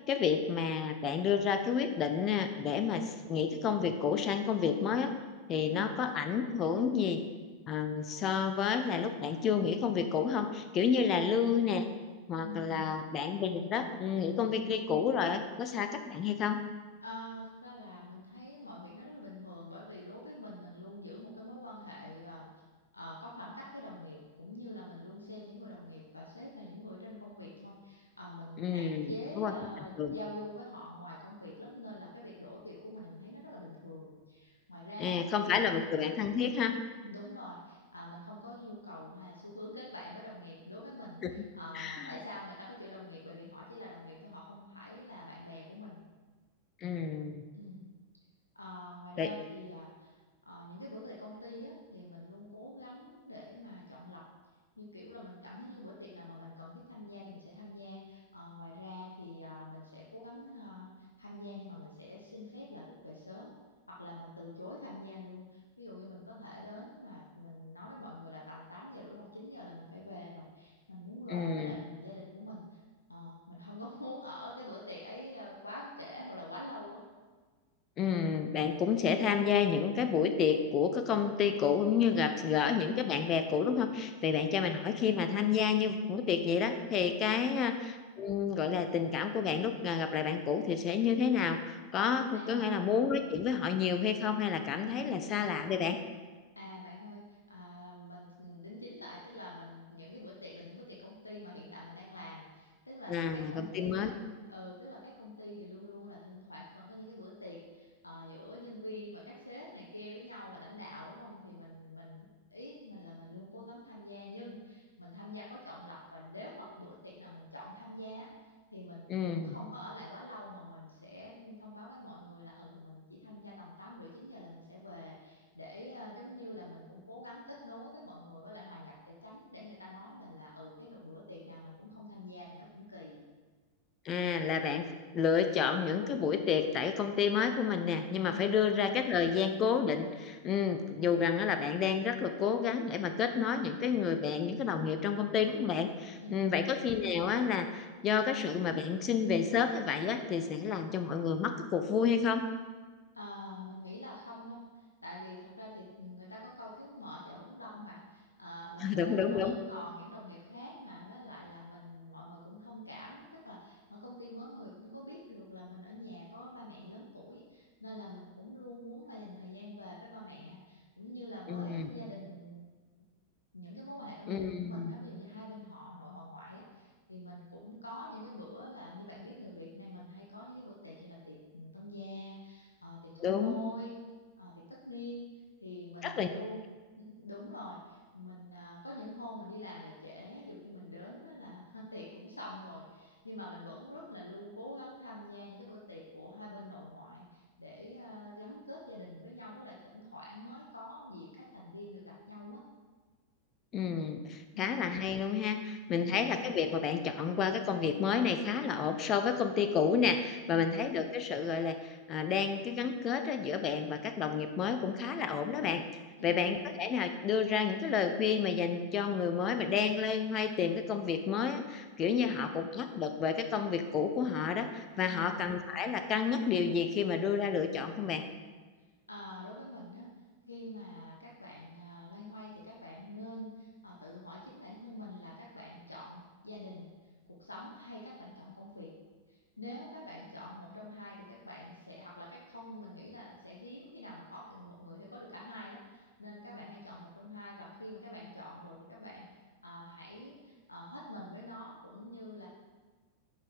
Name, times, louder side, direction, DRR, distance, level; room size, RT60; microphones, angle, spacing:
voice 1, 0.1-5.1 5.5-7.2 7.7-11.9 12.3-16.6 28.6-29.1 29.4-29.5 30.0-30.1 35.0-36.8 41.2-41.4 41.7-42.0 46.8-47.4 49.2-49.3 71.3-71.7 78.0-96.0 103.1-104.1 119.1-119.6 134.0-134.9 135.1-152.4 158.8-159.5 171.5-171.9 174.3-174.9 183.2-183.5 186.0-186.3 203.7-215.8 216.2-228.2, left 7 dB, 30° left, 8 dB, 0.8 m, -30 dB
voice 2, 5.7-6.0 12.4-12.9 14.4-14.7 17.0-22.5 22.9-35.7 37.0-46.0 47.5-47.9 48.5-54.2 54.8-63.6 63.9-72.8 73.1-77.0 92.3-92.7 94.8-95.4 96.6-104.2 104.5-133.2 138.3-138.5 146.2-146.5 153.1-172.7 173.0-173.1 173.5-184.0 184.4-185.3 185.6-186.6 187.0-202.6 204.5-204.8 206.0-206.2 216.2-216.5 225.0-225.6 229.1-238.9 239.3-252.5, left 1 dB, 80° left, -2 dB, 1.0 m, -46 dB
10.5 x 5.1 x 4.0 m, 1.4 s
figure-of-eight pair, 90°, 0 cm